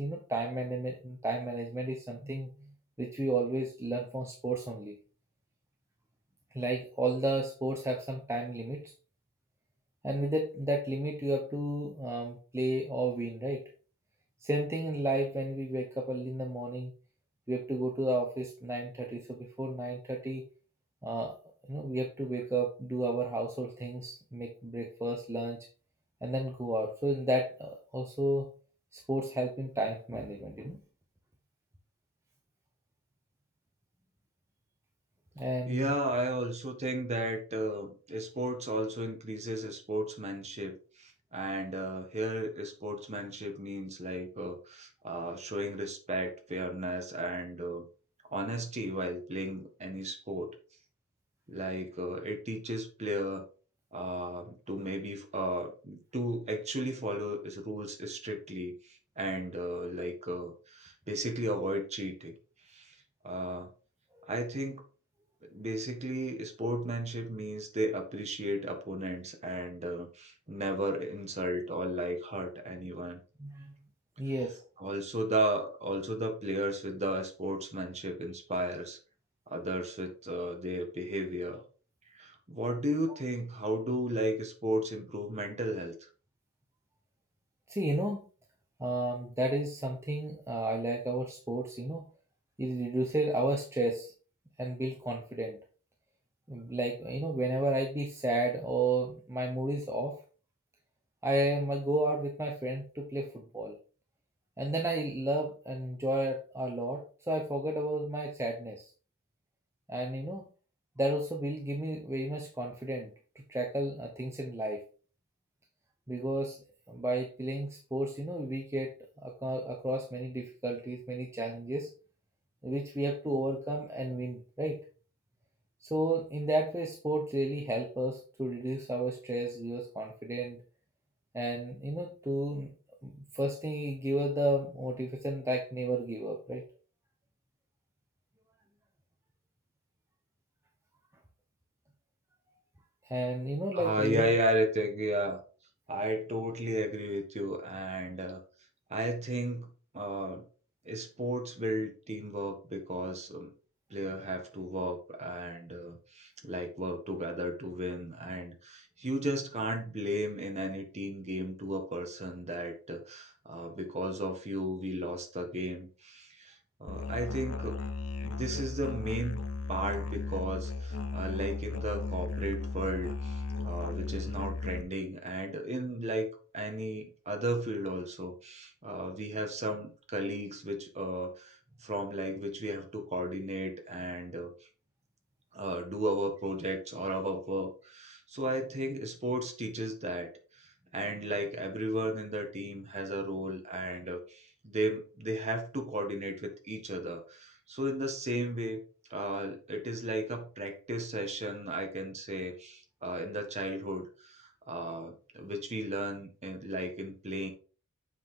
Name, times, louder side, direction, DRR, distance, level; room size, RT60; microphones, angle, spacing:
voice 1, 0.0-2.7 3.0-4.9 6.5-8.9 10.0-13.6 14.4-16.9 17.5-20.4 21.0-21.3 21.7-25.6 26.2-28.5 28.9-30.8 35.4-35.9 64.2-64.3 73.4-73.7 74.2-74.6 87.7-88.2 88.8-92.0 92.6-94.1 94.6-95.6 96.5-100.2 101.2-103.7 104.6-108.9 109.9-110.5 111.0-113.1 113.5-114.8 116.1-116.6 116.9-118.9 119.2-121.9 122.6-124.8 125.8-130.6 131.3-132.7 133.0-136.6 143.0-144.3, right 1 dB, 15° right, 1 dB, 1.0 m, -32 dB
voice 2, 35.7-47.8 48.3-50.6 51.5-53.4 53.9-62.3 62.7-62.9 63.2-63.7 64.3-64.8 65.5-73.2 74.8-79.0 79.5-81.6 82.1-86.1 143.7-145.4 145.9-148.4 148.9-149.7 149.9-150.4 150.8-153.5 153.9-167.8 168.2-169.4 169.7-176.3 176.5-184.5 185.5-198.8 199.1-207.5, right 1 dB, 30° right, 5 dB, 1.5 m, -35 dB
Musical instrument, 166.9-174.8, left 3 dB, 75° left, 0.6 m, -36 dB
7.4 x 5.8 x 3.8 m, 0.37 s
head